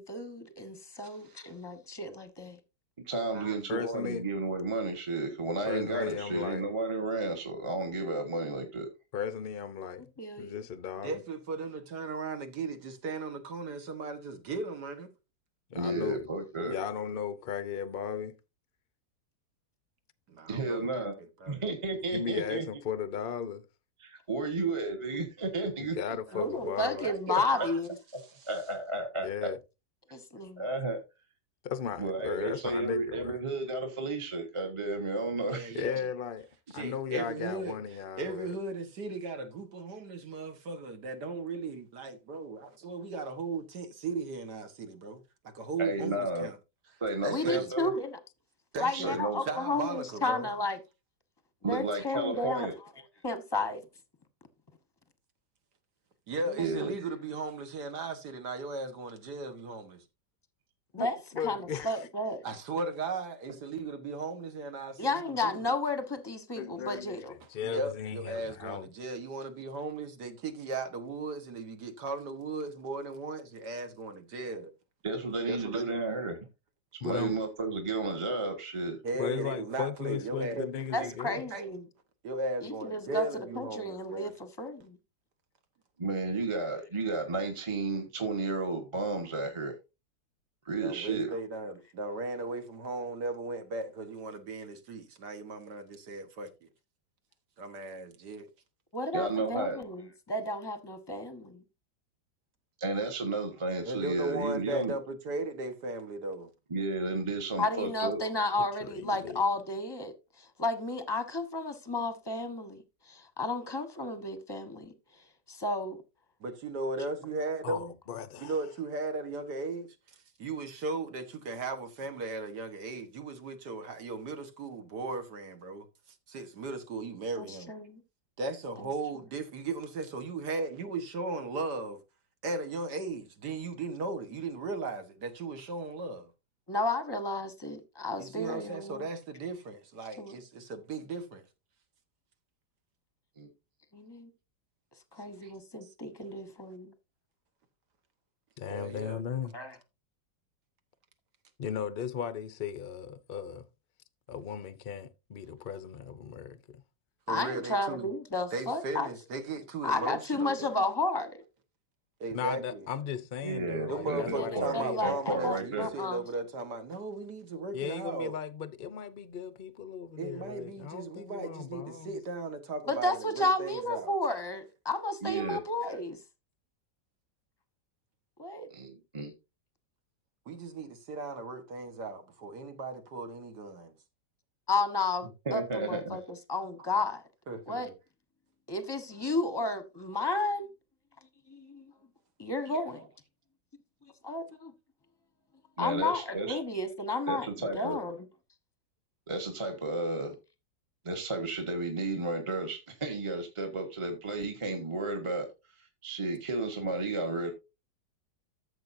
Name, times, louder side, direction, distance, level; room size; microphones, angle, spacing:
voice 1, 0.0-2.6 5.9-6.1 10.2-10.6 26.3-27.9 30.1-30.7 47.3-48.2 48.8-50.8 51.7-52.7 53.2-53.8 56.5-57.1 60.9-61.2 61.4-62.4 65.0-67.3 80.9-81.8 82.6-85.0 98.9-101.6 107.6-114.9 115.5-116.0 127.4-128.0 128.8-128.9 136.7-139.1 140.2-140.4 143.9-144.3 145.1-146.9 149.5-149.8 157.3-159.1 159.8-161.4 164.1-166.2 172.9-176.2 178.4-178.7 184.7-187.2 187.7-187.9 188.7-190.7 191.5-191.9 192.4-193.1 194.2-194.7 195.8-198.3, left 2 dB, 15° left, 1.1 m, -33 dB
voice 2, 1.1-1.5 3.3-3.8 11.0-15.1 20.3-20.9 21.2-21.6 26.3-27.8 28.2-28.5 35.5-36.0 36.7-46.6 47.2-47.7 48.7-49.2 49.5-50.5 56.3-60.0 62.4-65.7 67.4-74.7 75.5-75.8 79.0-81.2 81.5-81.7 82.2-84.3 90.8-96.7 97.6-98.5 103.8-106.5 116.4-117.9 118.4-127.7 128.4-132.0 132.4-136.3 138.2-141.4 145.4-145.5 145.8-145.9 148.7-149.2 157.3-158.1 158.5-160.8 162.2-162.9 163.9-168.4 170.2-174.1 180.5-183.9 187.5-187.9 192.7-192.8, right 3 dB, 65° right, 1.9 m, -37 dB
voice 3, 3.1-8.9 15.7-16.8 20.5-21.1 21.5-22.6 24.0-26.0 28.5-29.5 30.6-31.0 32.0-35.8 45.8-46.5 47.0-47.9 48.9-49.4 51.6-52.7 56.6-56.9 75.0-76.4 77.0-79.0 86.0-89.7 90.6-91.4 99.1-99.8 102.8-104.9 106.7-108.2 143.4-143.5 163.4-165.9 175.2-175.6 178.7-179.3 185.5-186.2 195.8-196.6 197.3-198.0 199.3-200.4 201.0-205.5 206.0-207.5, right 3 dB, 20° right, 1.2 m, -32 dB
voice 4, 3.7-4.3 5.7-6.7 9.1-10.1 10.4-11.2 15.7-16.3 16.6-18.4 22.1-23.7 25.8-27.1 29.2-29.6 31.6-33.4 35.7-36.5 36.7-38.6 61.0-61.1 61.3-62.0 66.6-68.9 77.0-77.4 79.2-81.4 108.6-109.4 117.6-118.5 148.6-149.6 151.6-153.7 154.3-156.8 162.3-165.1 167.7-172.2, left 8 dB, 55° left, 0.6 m, -36 dB
13.0 x 7.3 x 2.6 m
omnidirectional pair, 2.0 m